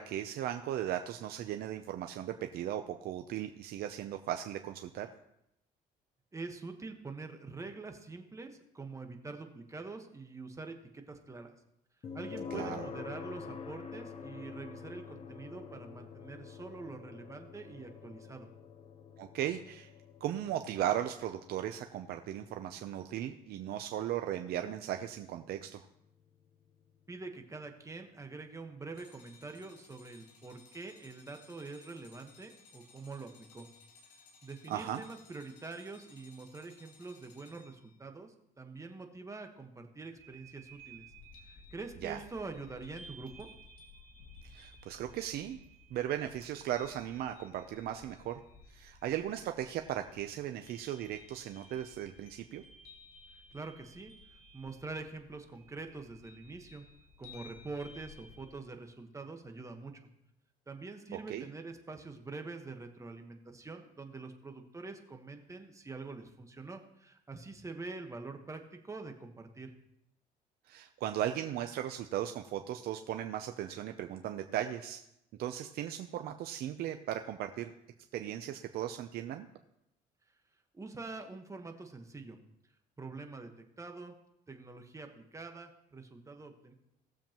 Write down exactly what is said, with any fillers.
que ese banco de datos no se llene de información repetida o poco útil y siga siendo fácil de consultar? Es útil poner reglas simples como evitar duplicados y usar etiquetas claras. Alguien puede Claro. moderar los aportes y revisar el contenido para mantener solo lo relevante y actualizado. ¿Ok? ¿Cómo motivar a los productores a compartir información útil y no solo reenviar mensajes sin contexto? Pide que cada quien agregue un breve comentario sobre el por qué el dato es relevante o cómo lo aplicó. Definir Ajá. temas prioritarios y mostrar ejemplos de buenos resultados también motiva a compartir experiencias útiles. ¿Crees que Ya. esto ayudaría en tu grupo? Pues creo que sí. Ver beneficios claros anima a compartir más y mejor. ¿Hay alguna estrategia para que ese beneficio directo se note desde el principio? Claro que sí. Mostrar ejemplos concretos desde el inicio, como reportes o fotos de resultados, ayuda mucho. También Ok. sirve tener espacios breves de retroalimentación donde los productores comenten si algo les funcionó. Así se ve el valor práctico de compartir. Cuando alguien muestra resultados con fotos, todos ponen más atención y preguntan detalles. Entonces, ¿tienes un formato simple para compartir experiencias que todos entiendan? Usa un formato sencillo: problema detectado, tecnología aplicada, resultado obtenido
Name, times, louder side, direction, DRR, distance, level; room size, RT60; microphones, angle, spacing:
voice 1, 0.0-5.1 12.5-12.9 19.2-19.9 20.2-25.9 34.7-35.0 42.0-42.2 44.4-45.6 45.9-48.4 48.7-52.6 61.3-61.5 70.7-75.0 75.4-77.7 78.1-79.5, right 11 dB, 70° right, 7 dB, 0.6 m, -37 dB
voice 2, 6.3-11.5 12.1-18.5 27.1-33.7 34.4-41.1 41.4-43.5 53.3-56.9 57.2-60.0 60.7-69.7 80.7-82.4 83.0-83.5 83.8-84.1 84.5-86.7, right 3 dB, 20° right, 5 dB, 1.3 m, -45 dB
sound 1, 12.0-27.0, left 6 dB, 40° left, 0.8 m, -48 dB
sound 2, 28.9-38.0, left 4 dB, 85° left, 3.7 m, -60 dB
sound 3, 40.2-58.6, left 1 dB, 60° left, 2.5 m, -56 dB
18.5 x 7.1 x 3.0 m, 0.81 s
cardioid pair, 110°, 17 cm